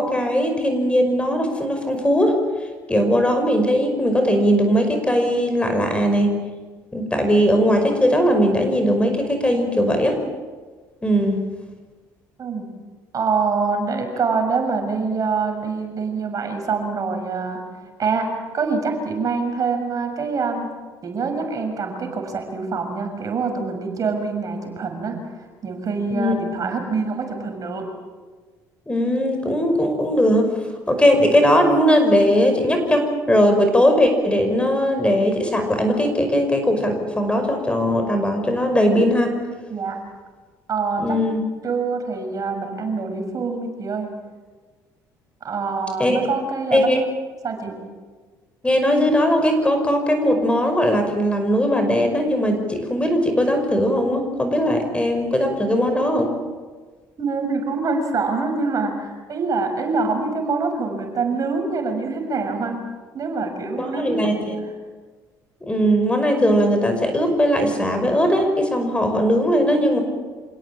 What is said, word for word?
cái thiên nhiên nó nó phong phú, kiểu vô đó mình thấy mình có thể nhìn được mấy cái cây lạ lạ này, tại vì ở ngoài chắc chưa chắc là mình đã nhìn được mấy cái cái cây kiểu vậy á. Ừ. Ừ. Ờ, để coi nếu mà đi ờ, đi đi như vậy xong rồi ờ, à có gì chắc chị mang thêm ờ, cái ờ, chị nhớ nhắc em cầm cái cục sạc dự phòng nha, kiểu ờ, tụi mình đi chơi nguyên ngày chụp hình á, nhiều khi ờ, Ừ. điện thoại hết pin không có chụp hình được. Ừ, cũng cũng cũng được. Ok thì cái đó để chị nhắc cho, rồi buổi tối về để nó để chị sạc lại mấy cái cái cái cái cục sạc phòng đó cho cho đảm bảo cho nó đầy pin ha. Dạ. Ờ, chắc Ừ. trưa thì ờ, mình ăn đồ địa phương đi chị ơi. Ờ, Ê, nó có cái ờ, ê, bánh, nghe, sao chị? nghe nói dưới đó là cái có có cái một món gọi là là núi bà đen đó, nhưng mà chị không biết là chị có dám thử không á, không biết là em có dám thử cái món đó không. Nghe thì cũng hơi sợ nhưng mà ý là ý là không biết cái món đó thường người ta nướng hay là như thế nào ha, nếu mà kiểu Món này nướng. là ừ, món này thường là người ta sẽ ướp với lại sả với ớt ấy, cái xong họ họ nướng lên đó, nhưng mà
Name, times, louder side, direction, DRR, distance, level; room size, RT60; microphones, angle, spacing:
voice 1, 0.0-2.4 2.9-6.3 6.9-10.2 11.0-11.5 26.1-26.3 28.9-30.5 30.9-39.3 41.0-41.4 46.0-46.3 46.7-47.0 48.6-56.3 63.8-64.6 65.6-70.0, equal, 15° left, 6 dB, 5.6 m, -19 dB
voice 2, 13.1-17.6 18.0-20.7 21.0-25.2 25.6-27.9 39.7-40.0 40.7-41.2 41.6-44.1 45.4-46.9 47.4-47.8 57.2-62.9 63.1-64.3, right 4 dB, 45° right, 4 dB, 6.6 m, -25 dB
27.5 x 17.0 x 8.8 m, 1.4 s
supercardioid pair, 80°, 8 cm